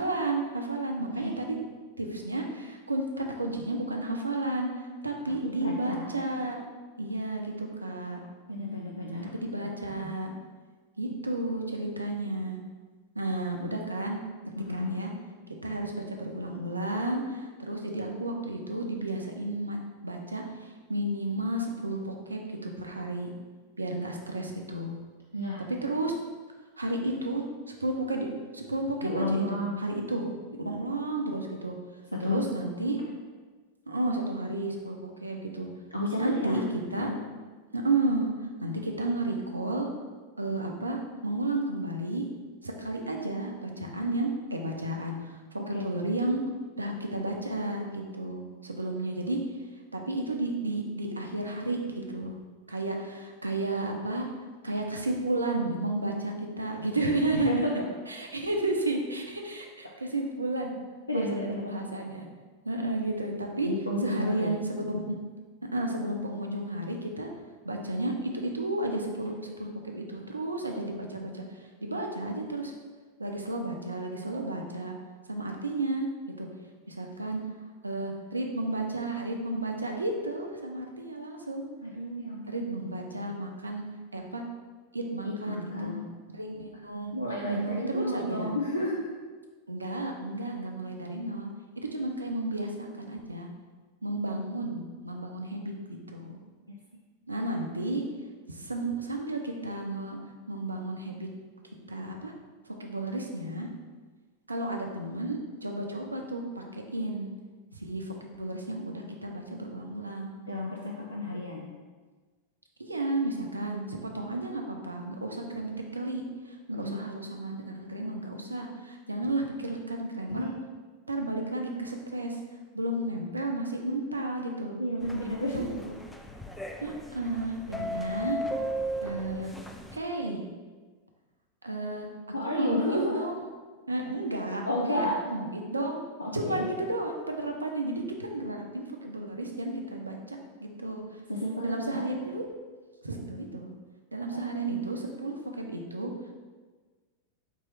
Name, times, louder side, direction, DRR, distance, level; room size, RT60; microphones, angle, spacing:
voice 1, 0.0-1.5 2.0-6.5 7.0-8.2 9.3-10.3 11.0-12.6 13.1-14.2 14.7-15.1 15.6-23.3 23.8-24.9 25.7-26.1 26.8-27.4 27.8-30.2 30.6-31.8 32.2-33.0 33.9-35.7 36.2-36.6 36.9-37.1 37.7-38.3 38.6-39.9 40.4-42.2 42.6-46.4 46.8-49.4 49.9-52.4 52.7-54.3 54.6-57.7 58.1-60.8 61.1-61.3 61.6-62.3 62.6-63.7 64.0-65.0 65.7-67.3 67.6-72.7 73.2-74.9 75.3-76.1 76.4-76.5 76.9-77.4 77.8-81.7 82.5-83.8 84.1-84.4 84.9-87.2 87.4-88.6 89.7-91.5 91.8-93.5 94.0-95.7 96.1-96.4 97.3-98.0 98.5-100.2 100.5-101.3 101.9-102.3 102.7-103.7 104.5-107.3 107.7-110.3 112.8-120.5 121.1-122.4 122.7-124.8 125.1-126.0 126.8-128.4 129.0-129.5 129.9-130.4 131.6-132.1 132.5-132.8 133.1-133.4 133.9-134.6 134.9-136.1 136.3-141.0 141.6-142.5 143.0-143.7 144.1-146.1, right 2 dB, 80° right, 2 dB, 0.5 m, -32 dB
voice 2, 5.4-6.1 8.5-9.3 14.6-15.0 25.3-25.6 29.0-29.8 32.1-32.7 35.9-36.6 36.9-37.1 45.7-45.8 46.5-46.6 57.5-57.9 61.1-61.7 63.6-64.6 81.8-82.6 85.2-86.0 87.1-89.0 96.7-96.8 110.4-111.7 116.7-117.0 120.3-120.5 124.8-125.6 132.3-133.2 134.6-135.2 136.2-136.7 141.3-142.1 144.3-144.4, left 1 dB, 85° left, -3 dB, 0.4 m, -31 dB
sound 1, 125.0-130.0, equal, 5° left, 0.4 m, -36 dB
4.4 x 3.0 x 3.2 m, 1.4 s
figure-of-eight pair, 90°, 0 cm